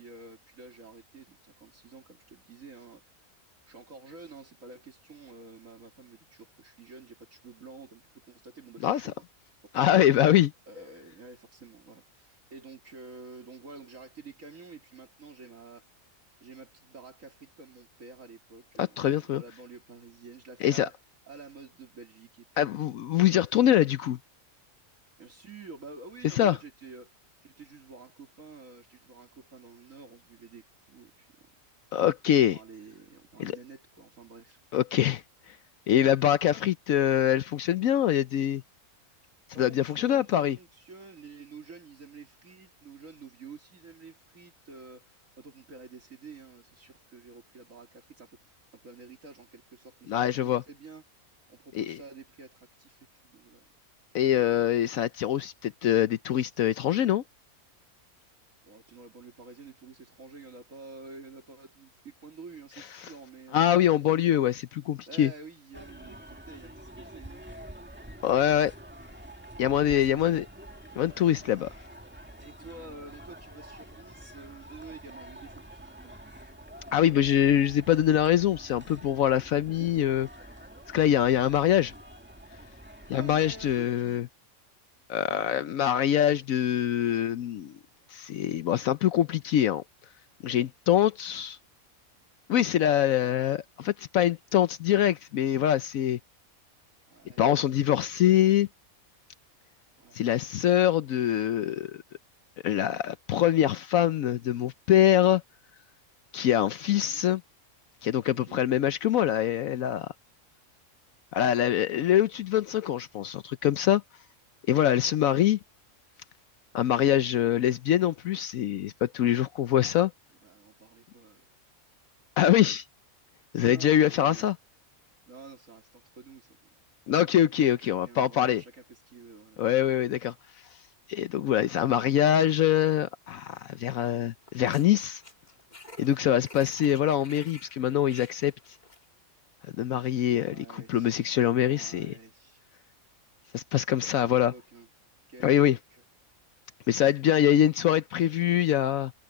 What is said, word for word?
puis, euh, puis là j'ai arrêté, donc cinquante-six ans comme je te le disais, hein. Je suis encore jeune, hein, c'est pas la question, euh, ma, ma femme me dit toujours que je suis jeune, j'ai pas de cheveux blancs, comme tu peux constater. Bon, bah, ah ça Ah oui, bah oui euh, ouais, forcément, voilà. Et donc, euh, donc voilà, donc j'ai arrêté les camions, et puis maintenant j'ai ma... J'ai ma petite baraque à frites comme mon père à l'époque. Ah, très bien, très bien. Dans la banlieue parisienne, je la fais et ça... à la mode de Belgique. Et ah, vous, vous y retournez là du coup? Bien sûr, bah oui. C'est ça. J'étais euh, juste voir un copain, euh, j'étais juste voir un copain dans le Nord, on se buvait des coups et puis. Euh, ok. On parlait, on parlait la... net quoi. Enfin bref. Ok. Et la baraque à frites, euh, elle fonctionne bien? Il y a des. Ça doit bien fonctionner à Paris. Ça fonctionne. Les... Nos jeunes ils aiment les frites, nos jeunes, nos vieux aussi ils aiment les frites. Euh... Maintenant que mon père est décédé, hein, c'est sûr que j'ai repris la baraque à frites, c'est un peu, un peu un héritage en quelque sorte. Ah, je vois. Très bien. On propose et... ça à des prix attractifs et tout. Donc, voilà. et, euh, et ça attire aussi peut-être euh, des touristes étrangers, non? Bon, dans la banlieue parisienne, des touristes étrangers, il n'y en a pas, il y en a pas à tous les coins de rue, hein, c'est sûr. Mais, ah euh... oui, en banlieue, ouais, c'est plus compliqué. Ah, oui, il y a, il y a... Ouais, ouais. Il y a moins de, il y a moins de, moins de touristes là-bas. Ah oui, bah je, je vous ai pas donné la raison, c'est un peu pour voir la famille. Euh... Parce que là, il y, y a un mariage. Il y a un mariage de. Euh, mariage de. C'est bon, c'est un peu compliqué. Hein. J'ai une tante. Oui, c'est la. la... En fait, c'est pas une tante directe, mais voilà, c'est. Les parents sont divorcés. C'est la sœur de. La première femme de mon père. Qui a un fils, qui a donc à peu près le même âge que moi, là. Elle a, voilà, elle, a... elle est au-dessus de vingt-cinq ans, je pense, un truc comme ça. Et voilà, elle se marie, un mariage euh, lesbienne en plus, et c'est pas tous les jours qu'on voit ça. Ah oui, vous avez non, déjà eu affaire à ça? Non, non, ça reste entre nous. Ça... Non, ok, ok, ok, on va pas en parler. Chacun fait ce qu'il veut. Ouais, ouais, ouais, d'accord. Et donc voilà, c'est un mariage euh, vers, euh, vers Nice. Et donc ça va se passer voilà en mairie parce que maintenant ils acceptent de marier les couples homosexuels en mairie, c'est ça se passe comme ça, voilà. Oui oui. Mais ça va être bien, il y, y a une soirée de prévue, il y a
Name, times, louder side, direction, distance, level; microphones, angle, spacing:
voice 1, 0.0-3.0 3.7-9.2 9.6-10.4 10.7-15.8 16.4-21.0 21.3-22.8 25.2-27.1 27.4-31.5 31.8-31.9 32.3-34.6 36.0-36.5 39.5-51.0 51.5-53.7 58.6-64.2 65.1-67.5 69.8-70.4 71.5-71.8 72.4-76.1 83.1-84.2 97.1-97.5 100.0-100.3 106.9-107.3 108.4-108.6 115.2-115.4 120.4-121.5 123.6-124.5 125.3-126.8 127.7-129.9 136.1-136.3 140.3-142.6 144.2-144.9 145.3-146.0 146.8-147.5, right 4 dB, 65° right, 3.2 m, -49 dB
voice 2, 9.7-10.5 18.8-19.4 20.6-20.9 22.6-24.2 26.4-26.6 31.9-32.6 33.4-33.6 34.7-35.2 35.9-38.6 39.6-40.6 50.1-50.6 51.7-52.0 54.1-57.2 63.5-65.3 68.2-68.7 69.6-70.4 71.0-71.7 76.9-80.3 80.9-81.9 83.1-84.3 85.1-87.7 88.1-89.8 90.4-91.6 92.5-96.2 97.4-98.7 100.1-102.0 102.6-105.4 106.3-107.4 108.0-110.1 111.3-114.0 114.7-115.6 116.7-120.1 122.4-122.8 123.5-124.5 127.1-128.6 129.6-130.3 131.1-135.2 136.0-138.5 139.8-142.1 143.5-144.5 145.4-145.8 146.9-149.1, left 11 dB, 75° left, 1.1 m, -24 dB
sound 1, 65.7-83.8, right 1 dB, 5° right, 2.1 m, -47 dB
sound 2, 133.7-134.2 134.4-139.0, left 2 dB, 30° left, 2.3 m, -50 dB
omnidirectional pair, 1.5 m